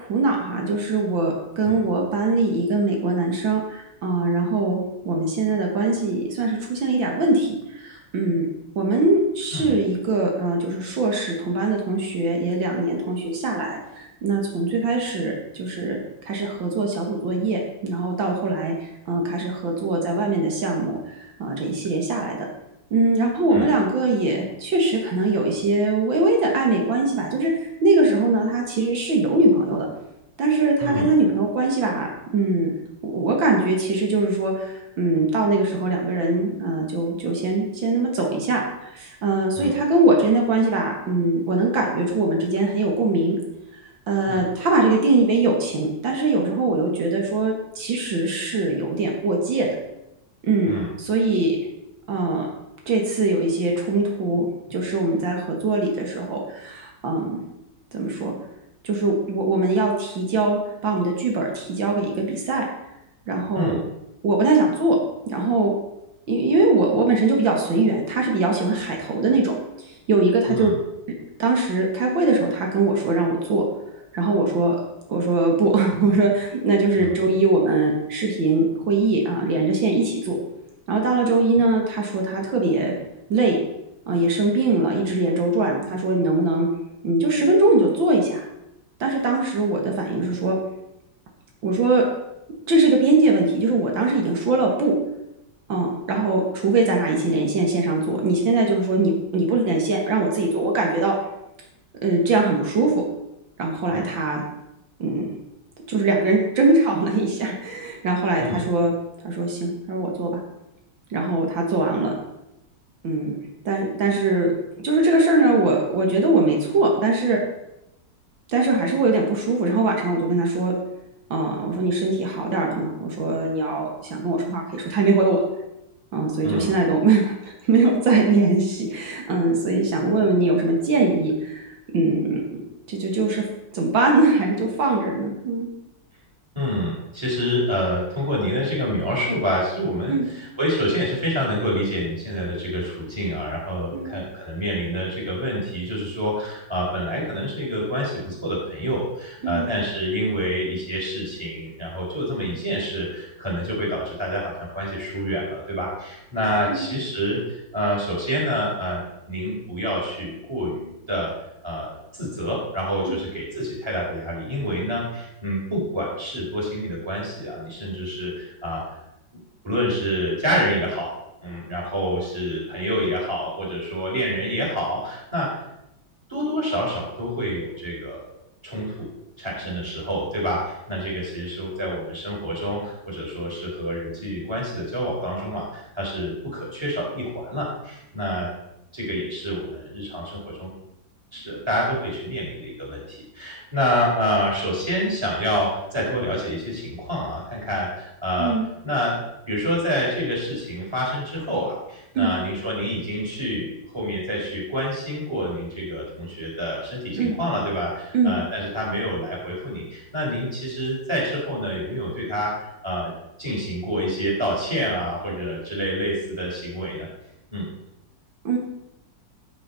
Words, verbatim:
苦恼哈，就是我跟我班里一个美国男生，啊、呃，然后我们现在的关系算是出现了一点问题。嗯，我们是一个呃，就是硕士同班的同学，也两年同学下来，那从最开始就是开始合作小组作业，然后到后来嗯、呃、开始合作在外面的项目，啊、呃、这一系列下来的。嗯，然后我们两个也确实可能有一些微微的暧昧关系吧，就是那个时候呢，他其实是有女朋友的，但是他跟他女朋友关系吧，嗯，我感觉其实就是说，嗯，到那个时候两个人，呃，就就先先那么走一下，呃，所以他跟我之间的关系吧，嗯，我能感觉出我们之间很有共鸣，呃，他把这个定义为友情，但是有时候我又觉得说其实是有点过界的，嗯，所以，呃。这次有一些冲突，就是我们在合作里的时候，嗯，怎么说？就是我我们要提交，把我们的剧本提交给一个比赛，然后我不太想做，然后因因为我我本身就比较随缘，他是比较喜欢海投的那种。有一个他就当时开会的时候，他跟我说让我做，然后我说我说不，我说那就是周一我们视频会议啊，连着线一起做。然后到了周一呢，他说他特别累啊、呃，也生病了，一直连轴转。他说你能不能，你就十分钟你就做一下。但是当时我的反应是说，我说这是个边界问题，就是我当时已经说了不，嗯，然后除非咱俩一起连线线上做，你现在就是说你你不连线让我自己做，我感觉到，嗯、呃，这样很不舒服。然后后来他，嗯，就是两个人争吵了一下，然后后来他说他说行，他说我做吧。然后他做完了，嗯，但但是就是这个事儿呢，我我觉得我没错，但是但是还是会有点不舒服。然后晚上我就跟他说，啊、呃，我说你身体好点了吗？我说你要想跟我说话可以说，他没回我，嗯，所以就现在都没没有再联系，嗯，所以想问问你有什么建议，嗯，就就就是怎么办呢？还是就放着呢？嗯，嗯，其实呃，通过您的这个描述吧，其实我们。我首先也是非常能够理解你现在的这个处境啊，然后看可能面临的这个问题，就是说啊、呃，本来可能是一个关系不错的朋友，呃，但是因为一些事情，然后就这么一件事，可能就会导致大家好像关系疏远了，对吧？那其实呃，首先呢，呃，您不要去过于的呃自责，然后就是给自己太大的压力，因为呢，嗯，不管是多亲密的关系啊，你甚至是啊。呃不论是家人也好，嗯，然后是朋友也好，或者说恋人也好，那多多少少都会有这个冲突产生的时候，对吧？那这个其实是在我们生活中，或者说是和人际关系的交往当中啊，它是不可缺少的一环了。那这个也是我们日常生活中是大家都会去面临的一个问题。那呃，首先想要再多了解一些情况啊，看看呃，嗯、那。比如说，在这个事情发生之后啊，那您说您已经去后面再去关心过您这个同学的身体情况了，对吧？嗯。呃，但是他没有来回复你。那您其实在之后呢，有没有对他呃进行过一些道歉啊，或者之类类似的行为呢？嗯。嗯。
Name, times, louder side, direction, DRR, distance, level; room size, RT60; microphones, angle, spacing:
voice 1, 0.0-8.5 8.8-16.0 16.3-22.4 22.9-27.5 27.8-29.9 30.4-32.7 33.0-43.4 44.1-49.7 50.4-51.6 52.1-52.5 52.9-57.4 57.9-58.3 58.8-62.6 63.3-63.8 64.2-65.0 65.3-65.7 66.3-69.5 70.1-70.7 71.4-73.6 74.1-74.8 75.1-80.3 80.9-82.9 83.3-83.6 84.1-86.7 87.0-88.4 89.0-90.6 91.6-92.0 92.7-94.9 95.7-101.1 102.0-102.9 103.6-104.4 105.0-105.2 105.9-108.9 109.2-110.3 111.1-112.1 113.0-113.3 113.6-114.5 114.8-117.4 118.5-120.7 121.3-125.4 126.1-132.4 132.9-133.4 133.7-135.7 140.1-140.3 143.9-144.2 149.4-149.7 156.7-157.0 163.0-163.2 198.4-198.7 202.2-202.3 207.1-207.4 208.1-208.4 218.4-218.6, right 2 dB, 90° right, 0 dB, 2.6 m, -21 dB
voice 2, 136.5-161.3 161.6-168.8 169.6-171.1 171.4-175.5 176.3-178.2 178.6-179.1 179.4-188.5 188.9-190.7 191.3-198.5 198.8-199.1 199.5-213.1 213.4-217.1 217.5-217.6, equal, 15° right, -4 dB, 4.2 m, -27 dB
13.5 x 7.5 x 4.3 m, 0.86 s
omnidirectional pair, 2.0 m